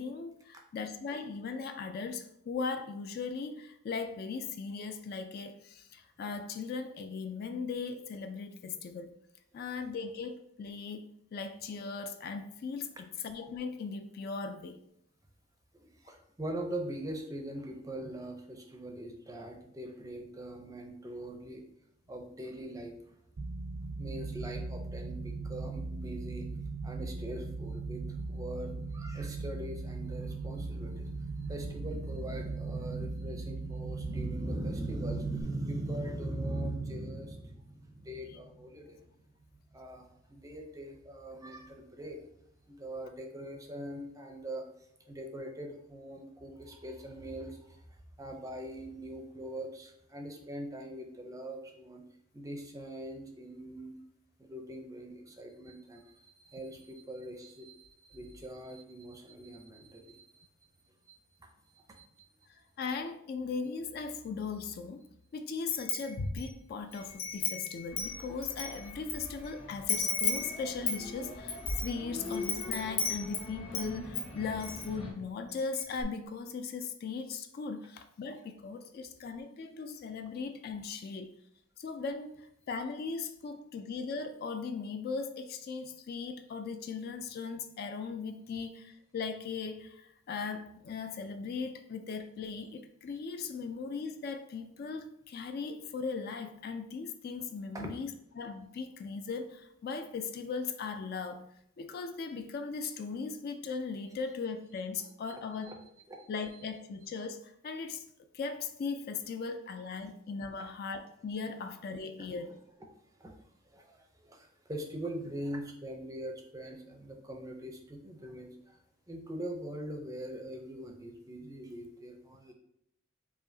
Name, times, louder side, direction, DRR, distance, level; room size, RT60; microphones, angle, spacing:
voice 1, 0.0-9.1 9.5-14.8 62.5-65.0 65.3-81.4 81.8-101.4 101.8-105.7 106.3-108.0 108.3-112.5, left 5 dB, 50° left, 8 dB, 0.3 m, -38 dB
voice 2, 15.7-21.6 22.1-23.0 24.0-26.5 26.8-39.1 39.7-42.2 42.7-44.7 45.1-47.8 48.2-52.0 52.3-53.9 54.4-60.5 61.1-62.3 97.7-97.9 105.0-105.4 105.7-105.8 106.1-106.3 110.6-110.7 112.2-112.6 113.2-113.4 113.7-118.8 119.1-122.5, right 1 dB, 15° right, 3 dB, 0.5 m, -41 dB
sound 1, 23.4-35.4, right 3 dB, 75° right, 0.5 m, -39 dB
Wind chime, 65.7-66.5 66.9-69.2 69.4-69.5 69.9-73.9 74.1-74.9 75.2-75.3 75.6-76.0, left 5 dB, 90° left, 0.7 m, -34 dB
sound 2, 67.9-75.1, left 2 dB, 25° left, 0.7 m, -44 dB
4.9 x 2.7 x 2.6 m, 0.73 s
head